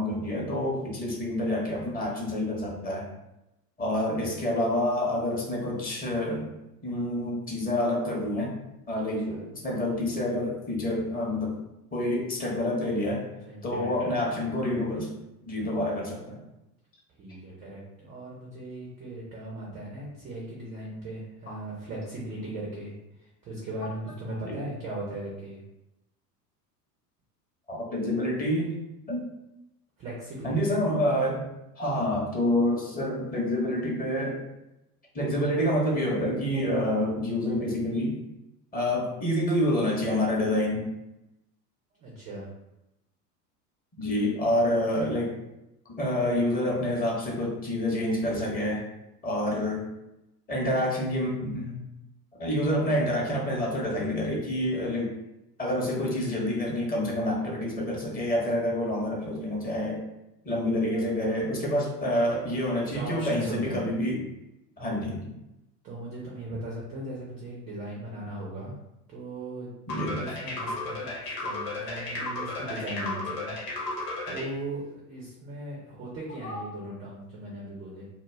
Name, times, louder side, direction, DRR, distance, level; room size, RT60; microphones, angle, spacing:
voice 1, 0.0-3.1 3.8-6.5 6.8-8.5 8.9-11.5 11.9-13.2 13.6-15.1 15.5-16.4 24.4-24.6 27.7-28.7 29.1-29.3 30.4-31.4 31.8-34.4 35.1-38.2 38.7-40.8 44.0-45.3 45.9-48.8 49.2-49.8 50.5-51.8 52.4-55.1 55.6-60.0 60.4-64.2 64.8-65.3 69.9-70.2 76.4-76.6, left 1 dB, 20° left, -3 dB, 0.7 m, -27 dB
voice 2, 13.5-14.3 17.1-22.9 23.2-25.6 30.0-30.5 42.0-42.5 62.9-64.1 65.8-68.8 69.1-71.1 71.4-78.1, right 1 dB, 15° right, -4 dB, 0.3 m, -38 dB
sound 1, 69.9-74.5, left 2 dB, 75° left, 1.0 m, -34 dB
2.1 x 2.1 x 3.1 m, 0.89 s
figure-of-eight pair, 85°, 48 cm